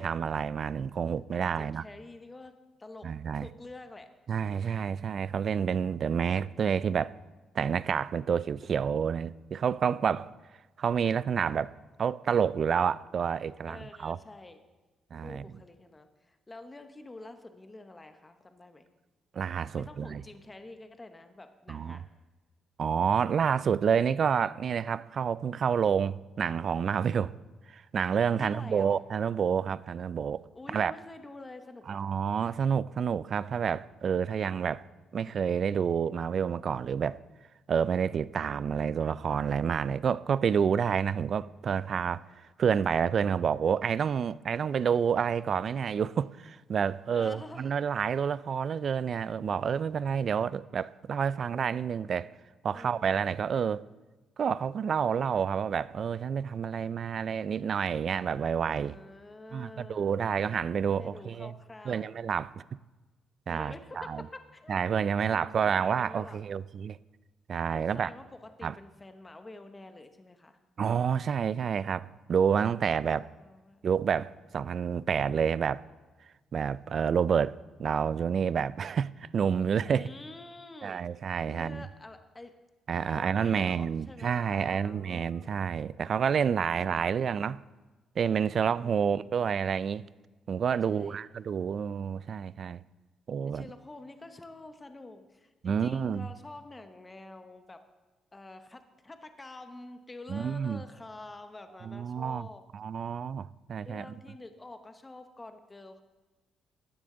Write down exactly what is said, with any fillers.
ทำอะไรมาถึงโกหกไม่ได้เนาะ แครี่นี่ก็ตลกใช่ใช่ทุกเรื่องแหละใช่ใช่ใช่เขาเล่นเป็นเดอะแม็กด้วยที่แบบใส่หน้ากากเป็นตัวเขียวๆนะคือเขาเขาแบบเขามีลักษณะแบบเขาตลกอยู่แล้วอะตัวเอกลัเอกษณ์ของเขาอใช่ใช่ด้วยบุคลิกอะนะแล้วเรื่องที่ดูล่าสุดนี้เรื่องอะไรคะจำได้ไหมล่าสุไม่ต้องของดเลยจิมแคร์รีก็ได้นะแบบหอ๋อ นังอะอ๋อล่าสุดเลยนี่ก็นี่เลยครับเข้าเพิ่งเข้าโรงหนังของมา r v เวลหนังเรื่องทัเรื่อนโนโบงอะไรอ่ะทันโนโบครับทันโนโบอุ้ยถ้าแบบยังไม่เคยดูเลยสนุกอ๋อไหมสนุกสนุกครับถ้าแบบเออถ้ายังแบบไม่เคยได้ดูมาเวลมาก่อนหรือแบบเออไม่ได้ติดตามอะไรตัวละครอะไรมาเนี่ยก็ก็ไปดูได้นะผมก็เพื่อนพาเพื่อนไปแล้วเพื่อนก็บอกโอ้ไอต้องไอต้องไปดูอะไรก่อนไหมเนี่ยอยู่แบบเออเมันออหลายตัวละครเหลือเกินเนี่ยเออบอกเออไม่เป็นไรเดี๋ยวแบบเล่าให้ฟังได้นิดนึงแต่ พอเข้าไปแล้วเนี่ยก็เออก็เขาก็เล่าเล่าครับว่าแบบเออฉันไปทำอะไรมาอะไรนิดหน่อยอย่างเงี้ยแบบไวเออๆอ่าก็ดูได้ก็หันไปดูโอเคได้ดูคร่าเพื่อนวยังไม่หลับใช่ๆยังไม่ ใช่ใช่เพื่อนยังไม่หลับก็แปลว่าโอเคยังไม่หลับโอเคใช่แล้วแบบแสดงว่าปกครับติเป็นแฟนหมาเวลแน่เลยใช่ไหมคะอ๋อใช่ใช่ครับดูมาตั้งแต่แบบยุคแบบสองพันแปดเลยแบบแบบเออโรเบิร์ตดาวจูนี่แบบหนุ่มอยู่เลยอืมใช่ใช่ใช่ เอออะไออ่าไอรอนแมนใช่ไหมใช่ไอรอนแมนใช่แต่เขาก็เล่นหลายหลายเรื่องเนาะเล่นเป็นเชอร์ล็อกโฮมด้วยอะไรอย่างนี้ผมก็ดูใช่นะก็ดูเออใช่ใช่โอ้แบบไอเชอร์ล็อกโฮมนี่ก็ชอบสนุกจอืริงมๆเราชอบหนังแนวแบบเอ่อฆาฆาตกรรมทริลเลอือมร์ครามแบบอ๋อนั้นนะชอบอ๋อใช่ใช่ เรื่องที่นึกออกก็ชอบกอนเกิล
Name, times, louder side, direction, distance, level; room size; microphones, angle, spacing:
voice 1, 0.0-1.8 3.0-3.5 4.3-7.1 7.5-10.3 10.8-11.7 12.0-14.2 15.1-15.4 19.3-20.2 21.7-22.0 22.8-27.3 27.7-30.9 31.9-34.9 35.1-37.2 37.7-42.3 42.6-52.3 52.6-53.9 54.4-59.0 59.5-61.5 61.9-62.6 63.5-64.2 64.7-67.0 67.5-68.1 68.6-68.7 70.8-73.3 73.8-75.8 76.5-80.1 80.8-81.8 82.9-87.6 88.2-90.1 90.5-92.8 93.3-93.7 95.6-96.3 100.3-100.8 101.8-102.5 102.7-104.0, right 7 dB, 50° right, 0.3 m, -29 dB
voice 2, 1.2-4.1 13.6-14.6 15.2-18.9 19.7-22.0 28.4-28.9 30.5-32.1 47.1-47.8 52.7-53.2 58.8-60.3 61.0-62.1 63.5-65.0 65.3-66.4 67.7-70.6 73.3-73.9 79.9-81.1 81.5-82.5 83.1-85.7 88.8-89.2 90.9-91.2 93.4-97.8 98.3-102.6 103.8-106.0, left 2 dB, 20° left, 0.9 m, -48 dB
14.0 x 9.9 x 3.8 m
cardioid pair, 90°, 0 cm